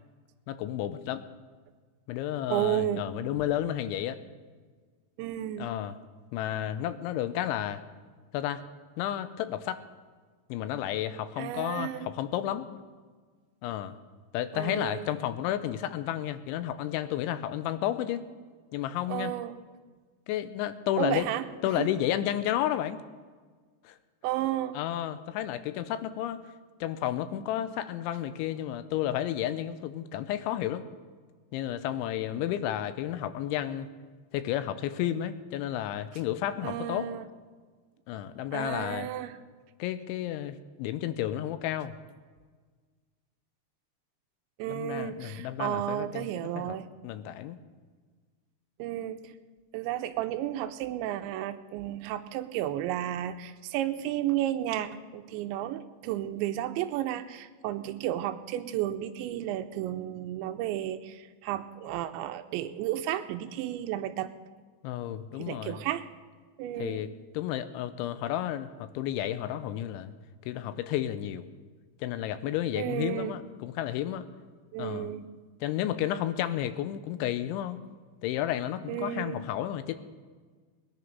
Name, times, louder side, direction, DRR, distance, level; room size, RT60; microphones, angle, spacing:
voice 1, 0.5-1.3 2.1-4.2 5.6-5.9 6.3-7.8 8.3-8.6 9.0-9.8 10.5-12.7 13.6-14.0 14.3-18.3 18.7-19.3 20.3-21.3 21.6-23.0 23.8-24.0 24.7-26.4 26.8-30.9 31.5-33.9 34.3-37.1 38.1-39.1 39.8-41.9 44.7-46.3 46.6-46.8 47.0-47.6 64.8-65.8 66.8-67.1 67.3-70.1 70.5-71.4 72.0-74.3 74.8-75.1 75.6-77.8 78.2-79.9, left 12 dB, 90° left, 11 dB, 3.1 m, -32 dB
voice 2, 2.5-3.1 5.2-5.7 11.4-12.1 14.5-15.1 19.1-19.6 21.0-21.9 24.2-24.7 36.6-37.3 38.5-39.4 44.6-46.9 48.8-49.3 49.7-64.3 65.4-66.0 66.6-67.0 72.8-73.4 74.7-75.3 78.9-79.4, right 12 dB, 85° right, 9 dB, 2.9 m, -32 dB
19.5 x 10.5 x 5.4 m, 1.5 s
omnidirectional pair, 5.3 m